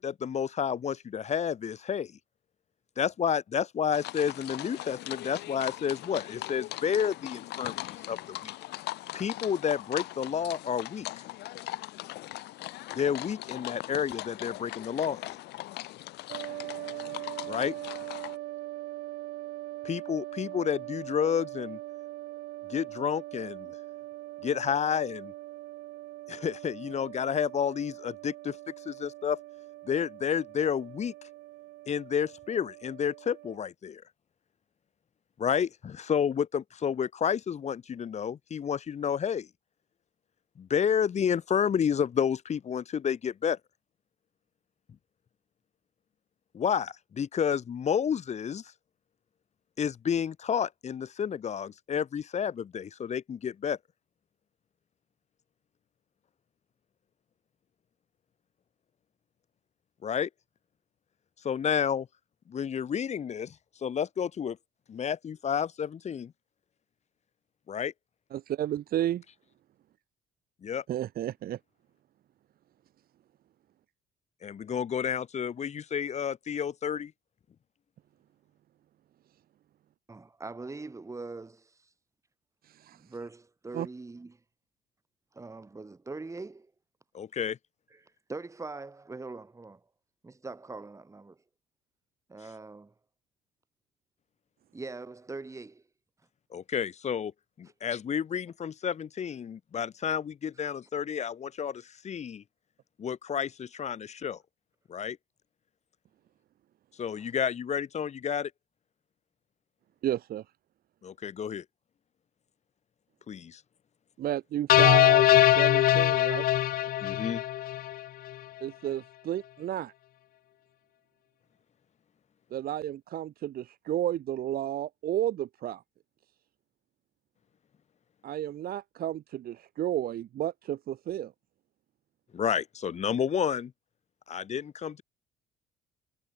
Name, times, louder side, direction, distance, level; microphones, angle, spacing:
voice 1, 0.0-2.1 3.0-8.5 9.1-11.3 12.9-15.4 17.4-17.7 19.8-21.8 22.7-23.7 24.4-25.3 26.3-28.6 28.8-29.4 29.8-31.1 31.9-34.0 35.4-39.5 40.6-43.6 46.5-48.6 49.8-53.8 60.0-60.3 61.4-62.1 62.5-63.5 63.8-64.6 64.9-66.3 67.7-67.9 70.6-70.8 74.4-77.1 87.1-87.6 96.5-97.3 97.6-102.4 103.0-104.4 104.9-105.2 107.0-108.5 111.0-111.6 113.3-113.6 117.0-117.4 132.3-133.7 134.3-135.0, left 8 dB, 40° left, 2.6 m, -30 dB
sound 1, 3.9-18.4, left 17 dB, 80° left, 3.9 m, -40 dB
sound 2, 16.3-33.6, right 18 dB, 85° right, 2.1 m, -42 dB
voice 2, 68.3-69.2 70.9-71.6 82.6-83.1 83.7-83.9 110.0-110.4 114.2-116.4 118.6-119.9 122.5-125.8 128.2-131.3, right 12 dB, 60° right, 3.0 m, -32 dB
voice 3, 80.1-81.9 83.0-84.4 85.3-86.7 87.9-89.8 90.2-91.4 92.3-92.9 94.7-95.8 107.1-107.3, right 3 dB, 20° right, 6.5 m, -42 dB
sound 3, 114.7-118.0, left 13 dB, 60° left, 0.8 m, -22 dB
cardioid pair, 110°, 17 cm